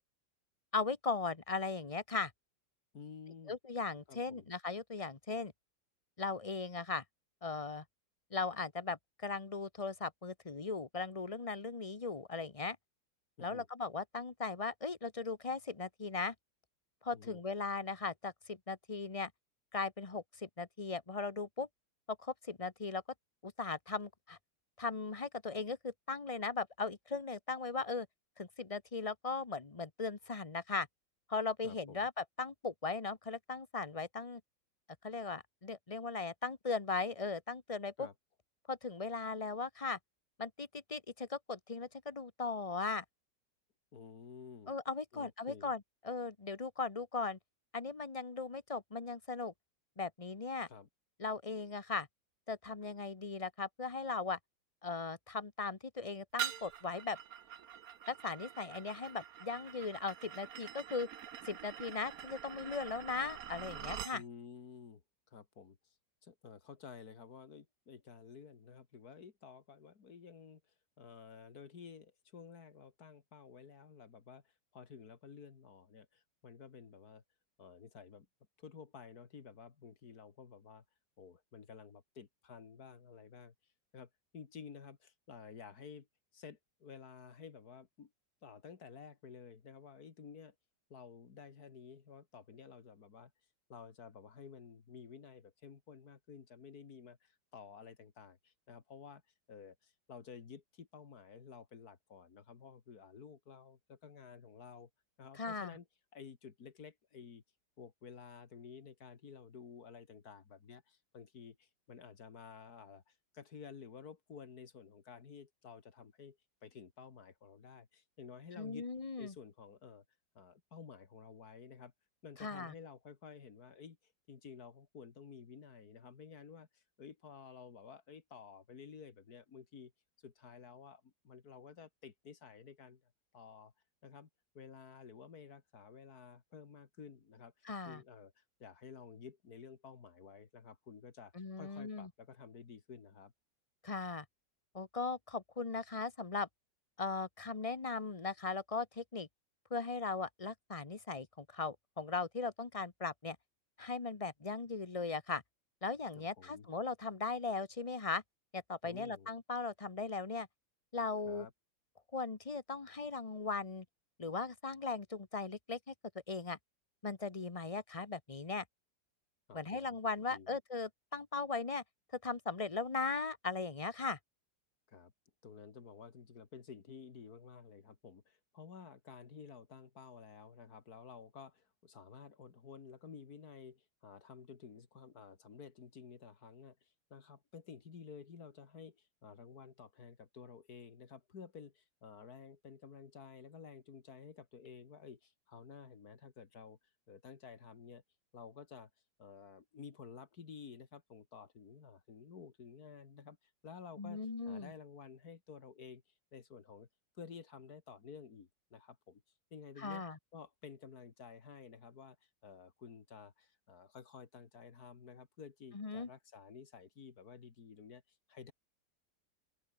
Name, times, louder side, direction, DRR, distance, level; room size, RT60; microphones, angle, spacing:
voice 1, 0.7-2.3 3.5-5.5 6.2-7.0 7.4-7.8 8.3-12.8 13.4-16.3 17.0-19.3 19.7-21.7 22.1-23.0 23.4-24.4 24.8-28.1 28.4-30.9 31.3-34.4 35.0-38.1 38.7-40.0 40.4-43.0 44.7-47.4 47.7-49.5 50.0-50.7 51.2-52.1 52.5-54.4 54.8-57.2 58.1-61.1 61.4-64.2 105.3-105.7 118.6-119.3 122.4-122.7 137.6-138.0 141.3-142.1 143.8-144.2 144.7-146.5 147.0-149.3 149.7-153.4 153.8-155.4 155.8-158.2 158.5-160.5 160.9-161.5 162.1-163.8 164.2-165.9 166.3-166.6 167.0-168.6 169.5-171.8 172.2-174.2 204.0-204.7 209.8-210.2 215.7-216.1, left 4 dB, 20° left, 1.0 m, -38 dB
voice 2, 2.9-3.6 4.1-4.5 13.4-13.7 17.1-17.4 31.6-32.1 38.0-38.1 43.9-44.7 45.1-45.7 50.7-50.9 64.1-66.0 66.2-70.6 71.0-77.2 77.6-78.3 78.6-80.8 81.2-83.5 83.9-86.1 86.3-88.1 88.4-90.6 90.9-93.3 93.7-99.2 99.5-104.9 105.2-105.9 106.1-107.4 107.8-118.9 119.2-120.0 120.4-121.9 122.2-129.9 130.2-133.7 134.0-134.3 134.5-143.3 156.2-156.7 158.8-159.3 161.3-161.5 169.5-170.0 170.3-170.6 174.9-175.1 175.4-196.8 197.1-198.0 198.3-198.9 199.2-206.0 206.3-206.9 207.2-209.2 209.5-210.0 210.3-218.5, left 6 dB, 55° left, 2.3 m, -53 dB
sound 1, 56.4-64.2, right 9 dB, 55° right, 1.3 m, -45 dB
open air
omnidirectional pair, 2.1 m